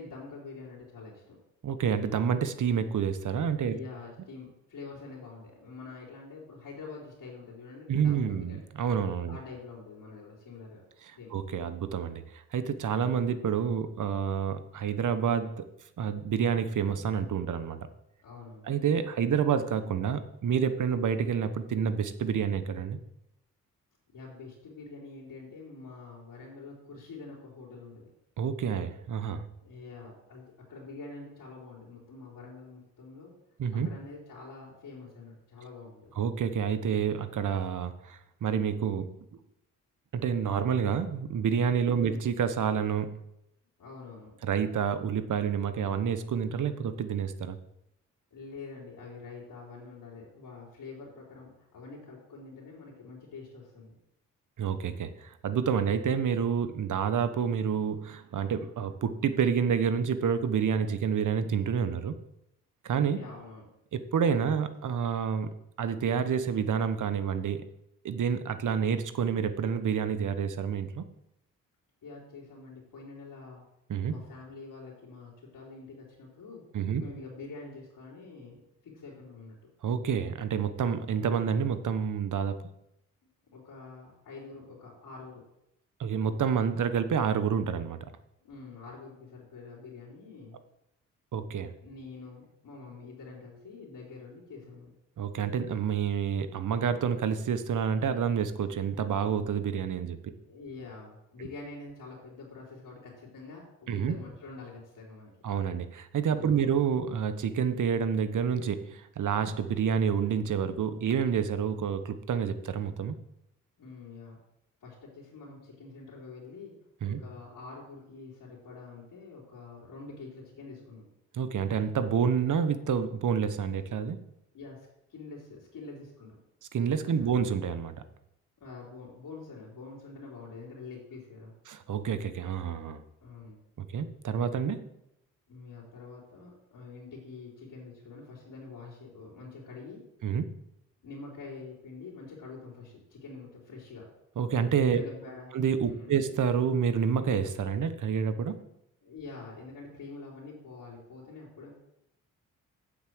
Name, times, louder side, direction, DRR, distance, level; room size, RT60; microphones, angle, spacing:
voice 1, 0.0-1.4 3.7-8.6 9.3-10.8 11.2-11.3 18.2-18.7 24.1-28.1 29.6-33.3 33.7-36.1 41.9-42.2 43.8-44.4 48.3-54.0 63.1-63.7 72.0-73.6 74.0-76.6 77.0-79.7 83.5-85.4 88.4-90.6 91.8-95.0 100.5-105.3 106.3-106.7 113.8-114.4 114.8-116.7 117.0-121.1 124.5-126.3 127.0-127.3 128.6-131.5 133.2-133.6 135.5-140.0 141.0-144.1 144.9-145.5 145.8-146.2 149.0-151.7, left 4 dB, 65° left, -7 dB, 3.7 m, -46 dB
voice 2, 1.6-3.8 7.9-9.4 11.3-15.7 16.0-17.8 18.7-23.0 28.4-29.4 33.6-33.9 36.2-39.2 40.1-43.2 44.4-47.6 54.6-62.2 62.8-63.2 63.9-65.5 65.8-67.7 68.0-71.1 73.9-74.1 76.7-77.0 79.8-82.7 86.0-88.0 91.3-91.7 95.2-100.2 103.9-104.2 105.4-113.1 117.0-117.2 121.3-124.2 126.7-128.0 131.7-133.0 133.8-134.9 140.2-140.5 144.4-145.0 145.5-148.6, right 7 dB, 55° right, 11 dB, 1.2 m, -28 dB
7.9 x 6.1 x 7.9 m, 0.81 s
supercardioid pair, 55°, 36 cm